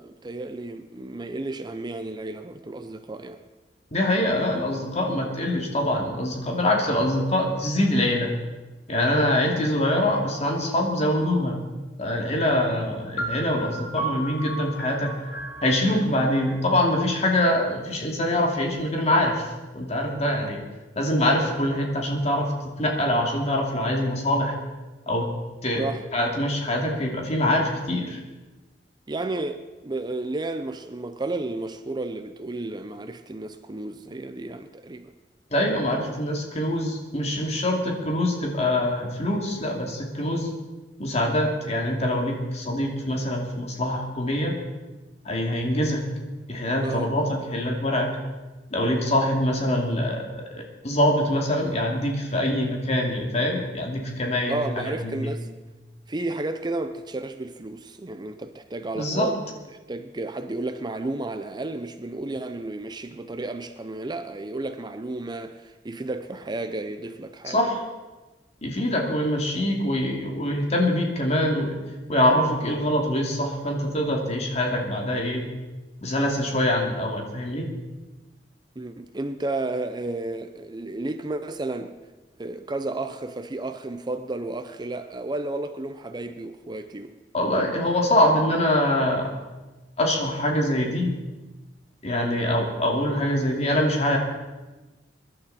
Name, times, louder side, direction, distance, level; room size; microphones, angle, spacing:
voice 1, 0.0-3.4 25.8-26.1 29.1-35.1 46.8-47.2 54.5-55.5 56.1-59.4 59.7-67.8 78.8-82.0 82.4-87.1, right 2 dB, 25° right, 0.6 m, -32 dB
voice 2, 3.9-8.3 8.9-11.6 12.0-15.1 15.6-19.5 19.7-20.6 21.0-22.5 22.8-24.6 25.1-25.3 25.6-25.8 26.1-28.2 35.5-40.5 41.0-44.5 45.2-46.0 46.5-48.1 48.7-55.3 58.9-59.3 67.4-67.8 68.6-71.8 72.1-75.4 76.0-77.7 87.3-89.3 90.0-91.1 92.0-94.2, left 1 dB, 40° left, 2.7 m, -24 dB
sound 1, 13.2-17.0, right 2 dB, 60° left, 3.6 m, -34 dB
22.5 x 11.5 x 4.3 m
head